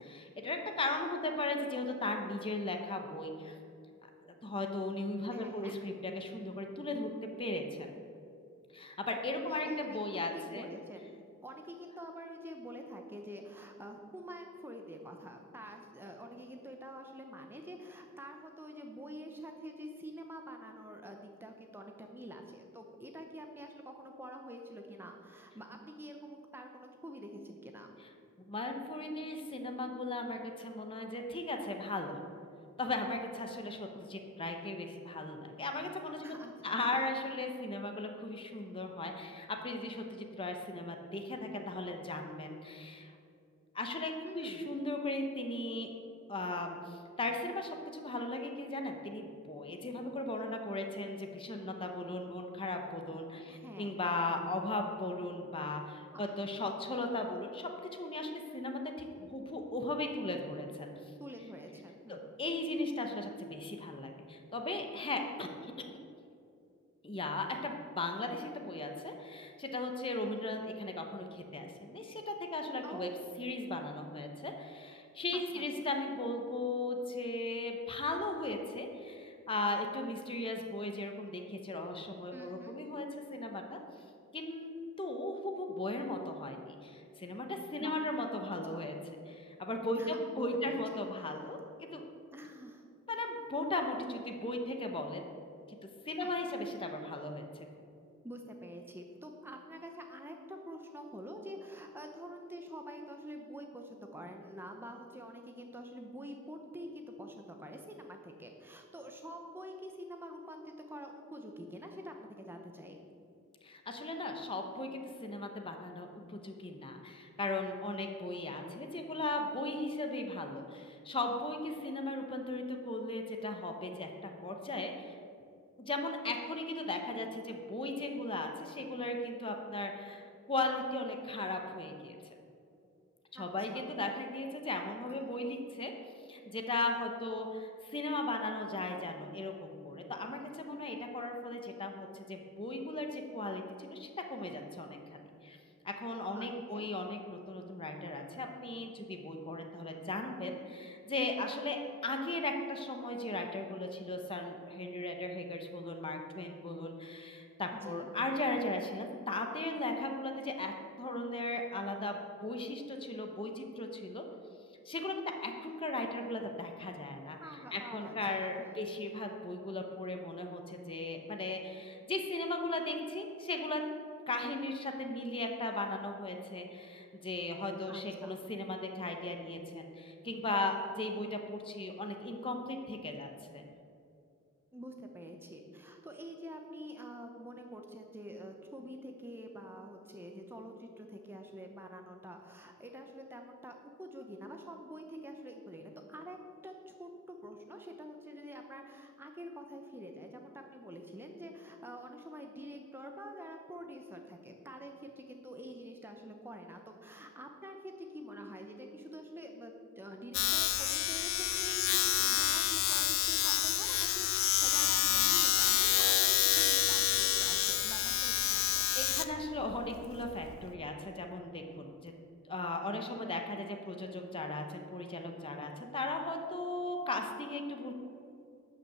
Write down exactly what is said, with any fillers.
এটার একটা কারণ হতে পারে যে যেহেতু তার নিজের লেখা বই। আ হয়তো উনি ওইভাবে করে স্ক্রিপ্টটাকে সুন্দর করে তুলে ধরতে পেরেছেন। আবার এরকম হ্যাঁ, আরেকটা বই এটা ঠিক আছে বলেছেন। অনেকে কিন্তু আবার ওই যে বলে থাকে যে আ হুমায়ুন ফরিদের কথা। তার আ অনেকে কিন্তু এটাও আসলে মানে যে তার হয়তো ওই যে বইয়ের সাথে যে সিনেমা বানানোর আ দিকটাও কিন্তু অনেকটা মিল আছে। তো এটা কি আপনি আসলে কখনো পড়া হয়েছিল কিনা? বা আপনি কি এরকম তার কোনো ছবি দেখেছেন কিনা? হুমায়ূন ফরিদের সিনেমাগুলা আমার কাছে মনে হয় যে ঠিক আছে ভালো। তবে আমার কাছে আসলে সত্যজিৎ রায়কে বেশি ভালো লাগে। আমার কাছে মনে হচ্ছে আচ্ছা, আচ্ছা। তার আসলে সিনেমাগুলো খুবই সুন্দর হয়। আপনি যদি সত্যজিৎ রায়ের সিনেমা দেখে থাকেন তাহলে জানবেন। আসলে খুবই হুম। সুন্দর করে তিনি আ তার সিনেমার সবকিছু ভালো লাগে কি জানেন? তিনি বইয়ে যেভাবে করে বর্ণনা করেছেন যে বিষণ্ণতা বলুন, মন খারাপ বলুন হ্যাঁ। কিংবা অভাব বলুন বা হয়তো সচ্ছলতা বলুন, সবকিছু উনি আসলে সিনেমাতে ঠিক হুবহু ওভাবেই তুলে ধরেছেন। তুলে ধরেছেন। তো হুম। এই জিনিসটা আসলে সবচেয়ে বেশি ভাল লাগে। তবে হ্যাঁ, ইয়া একটা বাংলাদেশী একটা বই আছে। সেটা হচ্ছে 'রবীন্দ্রনাথ এখানে কখনো খেতে আসেননি।' সেটা থেকে আসলে একটা ওয়েব ও! সিরিজ বানানো হয়েছে। সেই আচ্ছা, আচ্ছা। সিরিজটা আমি বলব যে ভালো হয়েছে। আ একটু মিস্টেরিয়াস বই যেরকম দেখিয়েছে রহস্যময় হুম, হুম। ওরকমই হয়েছে সিনেমাটা। কিন্তু হুবহু বইয়ের মতো হয়নি। সিনেমাটা বাহ! সিনেমাটার মতো ভালো আচ্ছা। হয়েছে। আবার বইটা বুঝতে বইটার পেরেছি। মতো ভালো। কিন্তু মানে মোটামুটি যদি বই থেকে বলেন, কিন্তু হুম। সিনেমা হিসেবে সেটা আবার ভালো হয়েছে খুব। বুঝতে পেরেছি। তো আপনার কাছে আরেকটা প্রশ্ন হলো যে, আ ধরুন যে সবাই তো আসলে বই পছন্দ করেন না বা হচ্ছে অনেকে কিন্তু আসলে বই পড়তেই কিন্তু পছন্দ করে সিনেমা থেকে। তো সব বই কি সিনেমা রূপান্তরিত করা উপযোগী কিনা সেটা আপনার থেকে জানতে চাই? আসলে না সব বই কিন্তু সিনেমাতে বানানো উপযোগী না। কারণ অনেক বই আছে যেগুলা বই হিসেবেই ভালো। সব বইকে সিনেমায় রূপান্তরিত করলে যেটা হবে যে একটা পর্যায়ে যেমন এখনই কিন্তু দেখা যাচ্ছে যে বই যেগুলা আছে সেগুলার কিন্তু আপনার কোয়ালিটি অনেক খারাপ হয়ে গিয়েছে। সবাই আচ্ছা। কিন্তু দেখা গিয়েছে যে এমনভাবে বই লিখছে, যেটা হয়তো সিনেমা বানানো যায় যেন এরকম করে। তো আমার কাছে মনে হয় এটা করার ফলে যেটা হচ্ছে যে বইগুলার যে কোয়ালিটি ছিল সেটা কমে যাচ্ছে অনেকখানি। এখন অনেক আচ্ছা। বই অনেক নতুন, নতুন রাইটার আছে। আপনি যদি বই পড়েন তাহলে জানবেন যে আসলে আগের একটা সময় যে রাইটার গুলো ছিল সান হেনরি রাইটার হেগার্স বলুন, মার্ক টুয়েন বলুন জি। তারপর আর যারা, যারা ছিলেন তাদের লেখাগুলাতে যে এক ধরনের আলাদা বৈশিষ্ট্য ছিল, বৈচিত্র্য ছিল, সেগুলো কিন্তু এখনকার রাইটার গুলাতে দেখা যায় না। পাওয়া পাওয়া যাচ্ছে এখনকার না। বেশিরভাগ বইগুলো পড়ে মনে হচ্ছে যে মানে যে সিনেমাগুলা দেখছি সেগুলা কাহিনীর সাথে মিলিয়ে একটা বানানো হয়েছে। যে হয়তো সে আচ্ছা। কোনো সিনেমা দেখে আইডিয়া নিয়েছেন কিংবা যেই বইটা পড়ছি অনেক ইনকমপ্লিট থেকে যাচ্ছে। বুঝতে পেরেছি। তো এই যে আপনি আ মনে করছেন যে আ ছবি থেকে বা হচ্ছে যে চলচ্চিত্র থেকে আসলে বানানোটা, এটা আসলে তেমনটা উপযোগী না বা সব বই থেকে আসলে উপযোগী না। তো আরেকটা ছোট্ট প্রশ্ন সেটা হচ্ছে যদি আপনার আগের কথায় ফিরে যাই, যেমনটা আপনি বলেছিলেন যে আ অনেক সময় ডিরেক্টর বা যারা প্রোডিউসার থাকে তাদের ক্ষেত্রে কিন্তু এই জিনিসটা আসলে করে না। তো আপনার ক্ষেত্রে কি মনে হয় যে এটা কি শুধু আসলে বা আ ডিরেক্টর ও প্রোডিউসারের ক্ষেত্রেই কি জন্য আসলে চলচ্চিত্র সফল হয় নাকি যারা আসলে অভিনেতা আছেন তাদের ক্ষেত্রেও কিন্তু গাফিলতি আছে বা গাফিলতি থাকে? এখানে আসলে অনেকগুলো ফ্যাক্টরি আছে। যেমন দেখুন যে আ অনেক সময় দেখা যায় যে প্রযোজক যারা আছেন, পরিচালক যারা আছেন, তারা হয়তো কাস্টিং এ একটু ভুল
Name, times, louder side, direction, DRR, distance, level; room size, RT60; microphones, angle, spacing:
voice 1, 0.0-3.5 4.2-7.1 7.4-7.9 8.7-10.7 28.5-32.2 32.8-36.3 36.6-43.1 43.7-45.9 46.3-60.9 62.1-65.7 67.0-73.1 73.4-83.8 84.3-84.7 85.0-88.9 89.3-91.6 91.9-92.0 93.1-95.3 96.0-97.7 113.6-125.2 125.8-132.1 133.3-135.9 136.3-145.6 145.8-164.2 164.9-167.4 167.7-173.8 174.3-183.6 218.9-222.1 222.5-227.9, left 2 dB, 25° left, 5 dB, 1.0 m, -37 dB
voice 2, 5.3-5.7 9.4-10.0 10.3-28.0 36.2-37.1 44.2-44.7 53.5-54.0 56.1-56.2 61.2-62.2 72.8-73.2 75.3-75.9 82.3-82.7 87.8-88.0 88.7-88.9 89.9-90.8 91.2-91.5 92.3-92.8 96.2-96.3 98.2-113.0 133.3-134.0 135.4-135.8 146.3-146.8 157.7-158.1 167.4-168.9 177.9-178.3 184.7-196.4 196.6-218.9, equal, 10° right, 3 dB, 0.8 m, -47 dB
Domestic sounds home sounds, 210.3-220.7, left 13 dB, 85° left, 0.5 m, -29 dB
12.0 x 5.7 x 7.7 m, 2.5 s
head